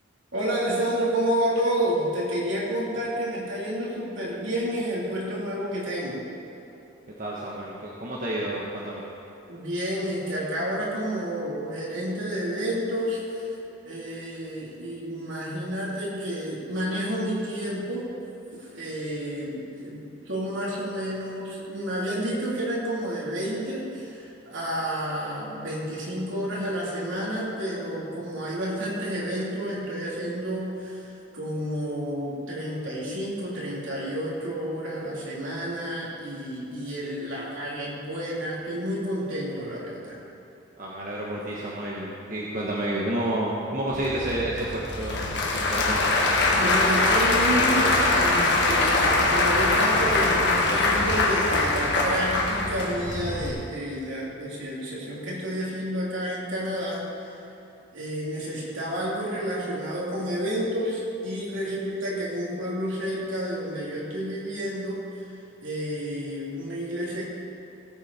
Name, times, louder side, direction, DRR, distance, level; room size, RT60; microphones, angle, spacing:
voice 1, 0.3-6.2 9.5-13.5 13.8-18.1 18.5-40.2 46.5-57.4 57.9-65.0 65.6-67.3, equal, 65° right, -5 dB, 3.4 m, -30 dB
voice 2, 7.2-9.0 40.8-45.3 45.7-46.1, right 1 dB, 40° right, -5 dB, 1.2 m, -30 dB
Applause / Crowd, 43.9-53.5, left 2 dB, 55° left, 1.7 m, -23 dB
18.0 x 8.6 x 4.3 m, 2.9 s
head